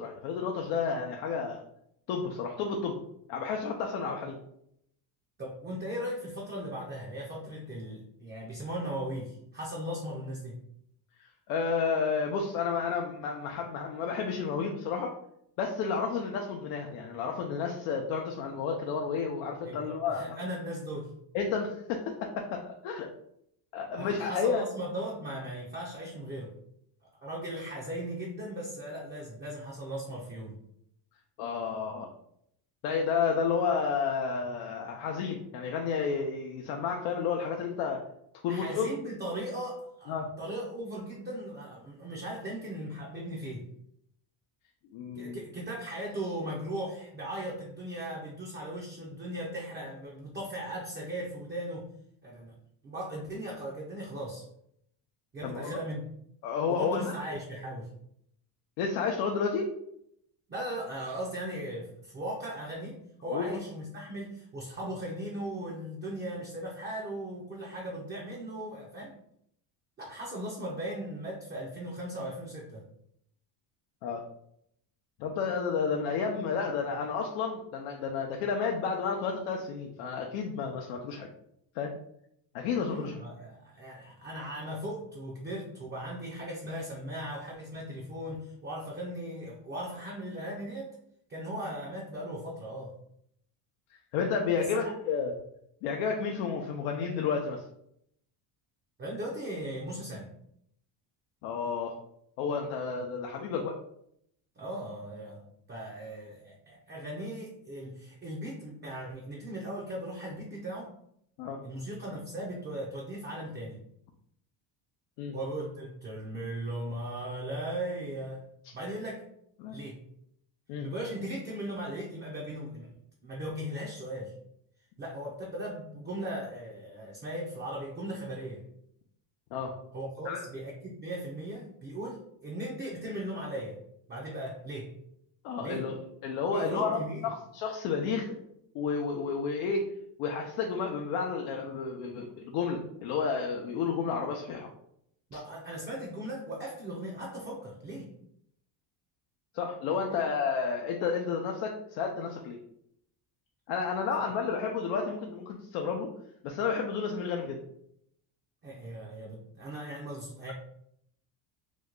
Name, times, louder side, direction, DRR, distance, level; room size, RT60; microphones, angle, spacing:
voice 1, 0.0-1.6 2.1-3.0 3.3-4.4 11.2-15.1 15.6-20.4 21.3-23.1 23.7-24.7 31.4-32.1 32.8-38.0 38.4-38.9 40.1-40.3 44.9-45.4 55.4-55.8 56.4-57.1 58.8-59.7 63.3-63.6 74.0-74.2 75.2-81.3 81.7-81.9 82.5-83.1 94.1-95.3 95.8-97.6 101.4-102.0 102.4-103.8 111.4-111.6 115.2-115.3 119.6-119.8 120.7-120.9 129.5-129.7 130.3-130.4 135.4-138.4 138.7-139.8 140.2-144.7 149.5-152.6 153.7-156.1 156.4-157.6, left 5 dB, 90° left, 1 dB, 0.6 m, -31 dB
voice 2, 5.4-10.6 19.6-21.1 24.0-26.5 27.2-30.6 38.5-43.7 45.1-51.9 52.2-52.6 52.8-54.4 55.3-56.0 56.7-57.9 60.5-69.2 70.0-72.9 82.9-91.0 91.3-92.9 94.6-94.9 99.0-100.3 104.6-110.9 111.6-113.8 115.3-118.4 118.7-119.2 119.7-120.0 120.8-122.9 123.2-124.3 125.0-128.6 129.9-133.8 134.1-134.9 135.6-135.9 136.5-137.3 145.3-148.1 150.1-150.2 158.6-160.5, right 1 dB, 25° right, -2 dB, 0.4 m, -38 dB
3.0 x 2.2 x 3.6 m, 0.72 s
cardioid pair, 145°, 47 cm